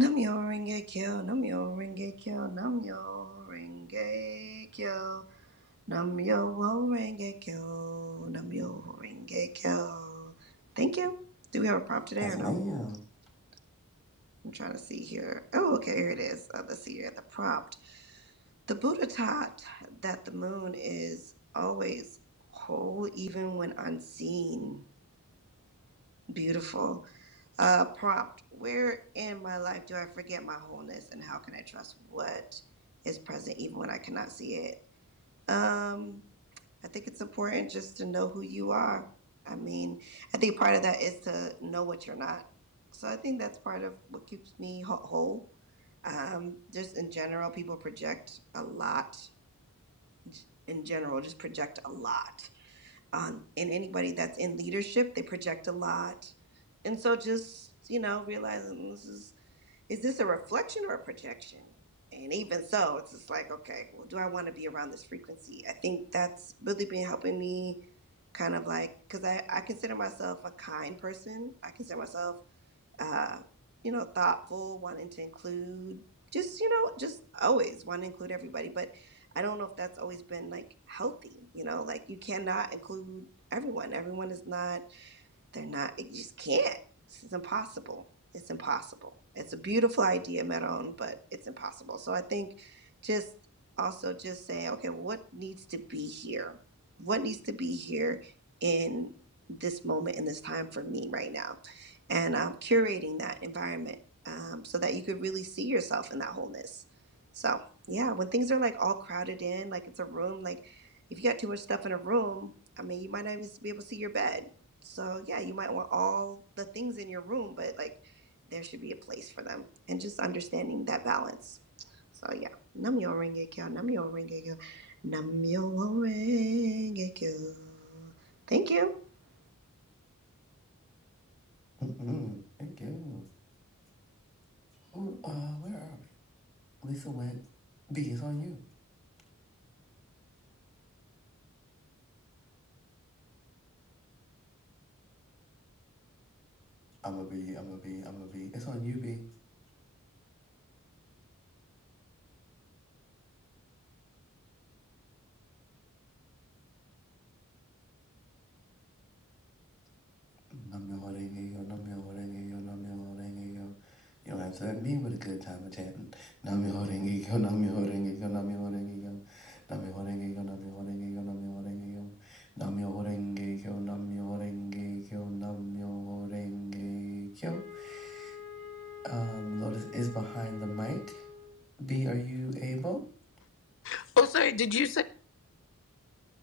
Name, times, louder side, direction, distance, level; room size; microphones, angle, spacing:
voice 1, 0.0-5.2 5.9-10.5 10.8-11.1 11.5-12.6 14.4-18.2 18.7-21.2 21.5-22.0 22.5-24.8 26.3-27.3 27.6-32.6 33.0-34.7 35.5-36.2 36.9-39.0 39.4-42.4 42.9-45.4 46.0-49.3 50.2-50.4 50.7-52.5 52.7-56.3 56.8-59.3 59.9-61.7 62.1-66.3 66.6-67.8 68.3-72.4 73.0-73.4 73.8-76.0 76.3-78.9 79.3-85.2 85.5-86.8 87.1-88.0 88.3-93.3 93.8-96.6 97.0-98.3 98.6-99.1 99.5-104.0 104.2-106.8 107.3-107.6 107.9-110.8 111.1-114.5 114.8-117.9 118.5-121.6 122.2-128.1 128.5-128.9, right 3 dB, 50° right, 1.4 m, -33 dB
voice 2, 12.2-13.0 131.8-133.2 134.9-136.0 136.8-137.4 137.9-138.6 147.0-149.2 160.5-163.7 164.3-178.3 179.0-181.2 181.8-183.0, equal, ahead, 5.7 m, -36 dB
Wind instrument woodwind instrument, 177.5-181.7, left 7 dB, 30° right, 4.8 m, -46 dB
voice 3, 183.8-185.0, left 6 dB, 60° left, 0.7 m, -26 dB
18.5 x 7.7 x 3.2 m
head